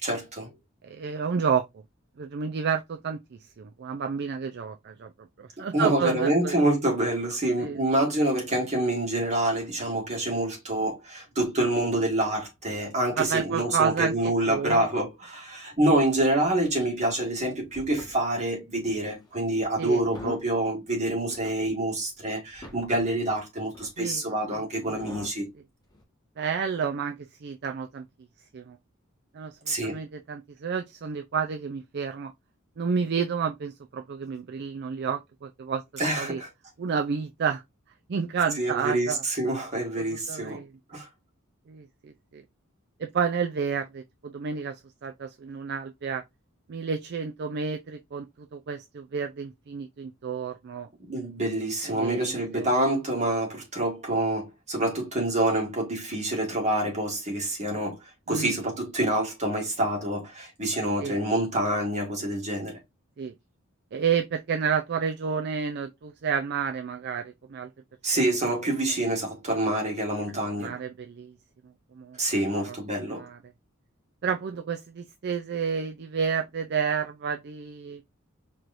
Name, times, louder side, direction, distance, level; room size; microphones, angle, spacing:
voice 1, 0.0-0.5 5.7-25.5 29.7-30.0 36.0-36.5 38.6-40.6 40.9-41.1 51.0-58.0 58.3-62.8 68.0-70.8 72.2-73.3, right 1 dB, 35° right, 1.7 m, -27 dB
voice 2, 0.8-1.6 2.2-5.1 5.4-6.6 7.6-7.8 13.2-14.8 19.8-20.0 24.0-24.2 24.5-25.0 26.4-28.0 28.5-28.8 29.3-32.3 32.8-35.8 36.2-36.4 36.8-37.6 38.1-39.2 40.0-40.7 41.7-42.4 43.0-46.2 46.7-48.3 48.5-50.9 51.9-52.7 58.3-58.5 61.0-61.2 63.2-63.3 63.9-67.7 70.6-71.3 71.9-72.2 72.7-72.8 73.1-73.4 74.2-78.0, right 6 dB, 50° right, 0.4 m, -30 dB
sound 1, 17.7-18.1 19.1-19.3 19.9-20.5 21.3-21.6 22.1-22.2 22.4-23.0 23.7-23.9 24.7-25.3 25.9-26.0, left 2 dB, 20° left, 1.4 m, -41 dB
4.7 x 3.0 x 2.5 m
head